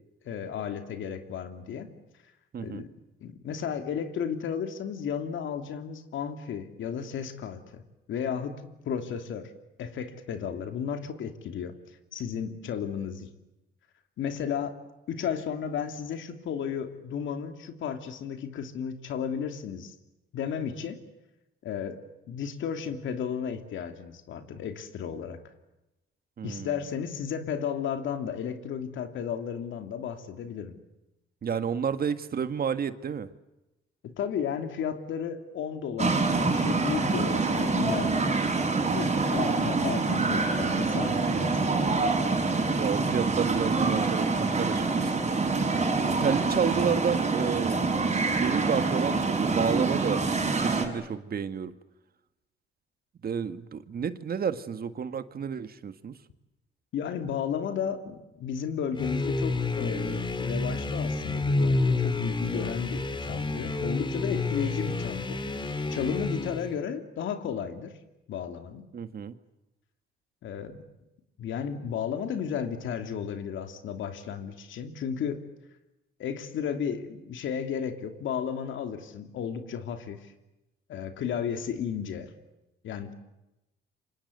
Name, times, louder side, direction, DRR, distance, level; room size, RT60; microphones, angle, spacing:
voice 1, 0.2-1.9 2.6-2.9 3.2-7.8 8.1-9.5 9.8-11.7 12.1-13.3 14.2-14.8 15.1-19.9 20.3-21.0 21.6-22.0 22.3-25.4 26.4-30.7 34.0-38.5 38.9-42.0 56.9-68.0 68.3-68.8 70.4-70.8 71.4-75.4 76.2-80.2 80.9-82.3 82.8-83.1, left 7 dB, 75° left, 7 dB, 2.9 m, -33 dB
voice 2, 2.5-2.8 26.4-26.8 31.4-33.3 39.1-39.4 42.8-45.1 45.9-47.9 48.4-50.2 50.6-51.7 53.2-56.2 68.9-69.3, right 7 dB, 50° right, 11 dB, 1.6 m, -30 dB
sound 1, 36.0-50.9, right 3 dB, 35° right, 6.1 m, -26 dB
sound 2, 59.0-66.8, left 3 dB, 25° left, 2.2 m, -29 dB
28.0 x 25.5 x 8.0 m, 0.95 s
cardioid pair, 90°, 20 cm